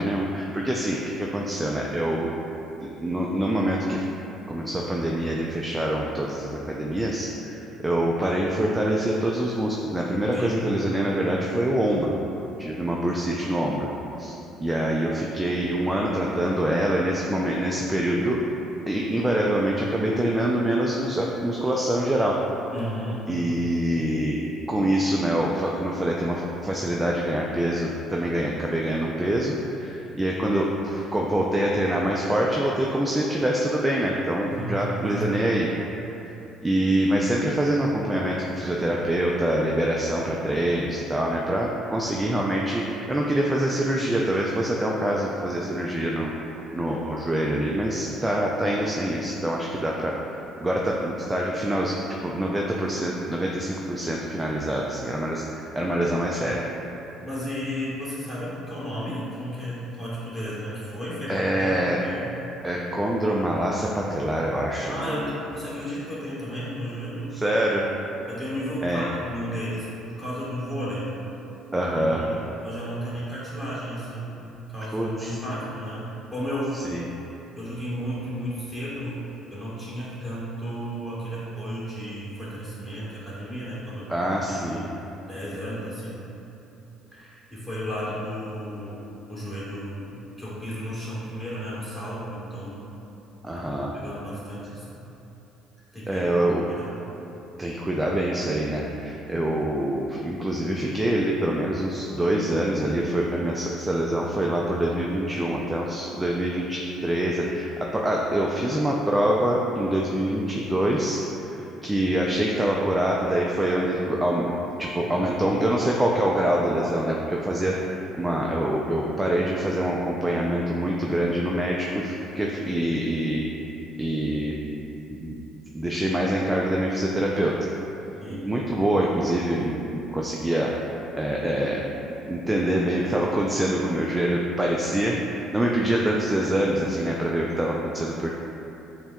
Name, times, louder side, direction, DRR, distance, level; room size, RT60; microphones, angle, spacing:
voice 1, 0.0-2.3 2.8-4.0 4.5-12.1 12.6-13.9 14.2-18.4 18.9-22.4 23.3-24.4 24.7-35.7 36.6-46.3 46.7-50.2 50.6-56.7 61.3-62.0 62.6-65.3 67.3-67.9 68.8-69.1 71.7-72.3 74.9-75.4 76.7-77.0 84.1-84.9 93.4-93.9 94.2-94.5 96.1-96.6 97.6-111.2 111.5-123.5 124.0-124.6 125.1-125.4 125.7-127.5 128.3-130.7 131.1-138.3, right 1 dB, 15° right, -2 dB, 0.3 m, -25 dB
voice 2, 10.3-10.6 22.7-23.3 34.4-34.8 35.1-35.4 57.2-62.2 64.9-67.4 68.3-71.1 72.0-76.9 77.5-79.2 79.5-84.1 84.7-84.9 85.3-86.3 87.1-89.0 89.3-92.9 93.5-95.0 95.9-96.2 96.7-96.9 115.0-115.6 128.2-128.5, equal, ahead, -9 dB, 1.5 m, -33 dB
5.4 x 2.2 x 2.3 m, 3.0 s
hypercardioid pair, 60°, 0 cm